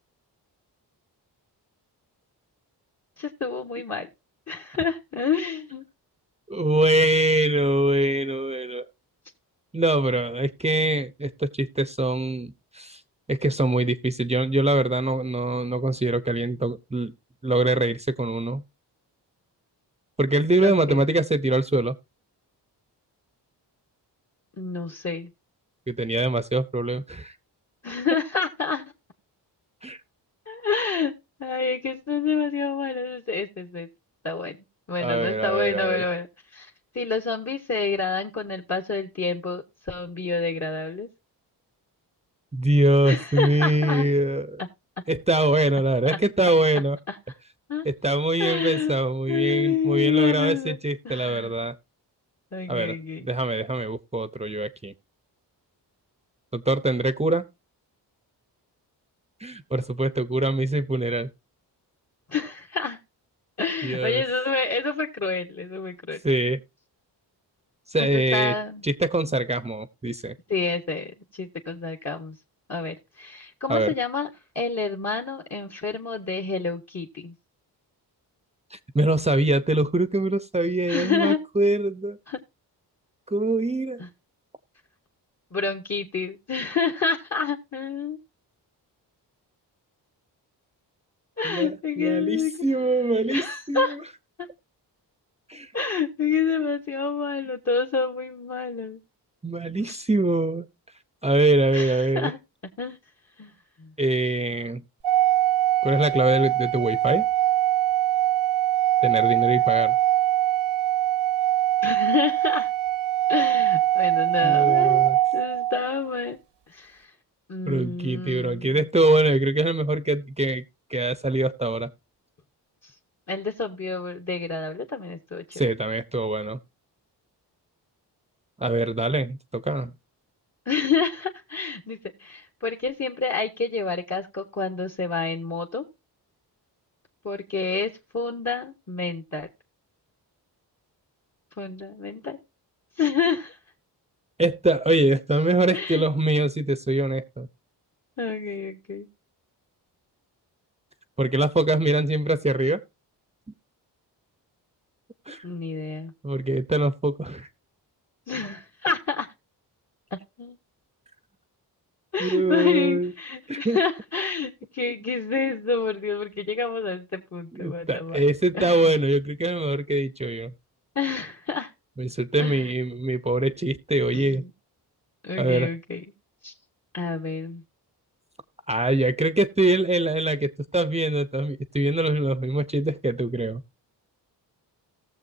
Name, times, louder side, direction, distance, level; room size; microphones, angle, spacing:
voice 1, 3.2-4.1 4.5-5.8 20.6-21.0 24.6-25.3 27.8-28.8 30.5-31.1 31.4-33.9 34.2-34.6 34.9-36.3 36.5-36.7 36.9-41.1 43.0-44.0 44.6-44.7 46.0-46.2 47.1-47.2 47.7-47.9 48.4-48.9 49.3-50.8 51.0-51.5 52.5-53.3 62.3-63.0 63.6-66.2 68.0-68.8 70.5-72.3 72.7-74.3 74.5-77.3 80.9-81.4 82.3-82.4 84.0-84.1 85.5-88.2 91.4-92.5 93.3-94.0 95.7-99.0 99.8-100.0 101.7-102.4 102.8-103.0 103.4-103.5 103.8-103.9 111.8-112.7 113.3-115.0 115.3-116.4 116.7-117.1 117.5-118.8 122.8-122.9 123.3-125.6 130.6-135.8 137.2-139.5 141.6-142.4 143.0-143.6 145.7-146.0 148.2-149.1 155.4-156.1 158.3-159.3 160.4-160.6 162.1-168.2 168.5-168.9 170.9-171.7 172.4-172.7 174.1-174.4 175.2-176.0 176.4-176.5 176.9-177.6, left 5 dB, 40° left, 1.4 m, -28 dB
voice 2, 6.5-8.9 9.7-13.0 13.3-17.1 17.4-18.6 20.2-21.9 25.9-27.3 29.8-30.0 35.0-36.0 42.5-44.6 45.1-47.0 47.8-51.7 52.7-54.9 56.5-57.4 59.4-61.3 63.8-64.2 66.2-66.6 67.9-68.5 68.8-70.3 73.7-73.9 78.7-82.2 83.3-84.0 91.4-94.0 95.5-95.7 99.4-100.7 101.2-102.3 104.0-104.8 105.8-107.3 109.0-109.9 114.4-115.2 117.7-120.6 120.9-121.9 125.5-126.6 128.6-129.9 144.4-147.5 151.2-152.8 155.3-155.4 156.2-157.5 162.2-163.1 163.5-163.8 167.5-170.5 172.0-174.4 175.4-175.7 178.7-183.6, right 2 dB, 15° right, 0.8 m, -23 dB
Organ, 105.0-115.9, right 14 dB, 75° right, 1.0 m, -22 dB
18.5 x 7.2 x 2.7 m
cardioid pair, 90°, 42 cm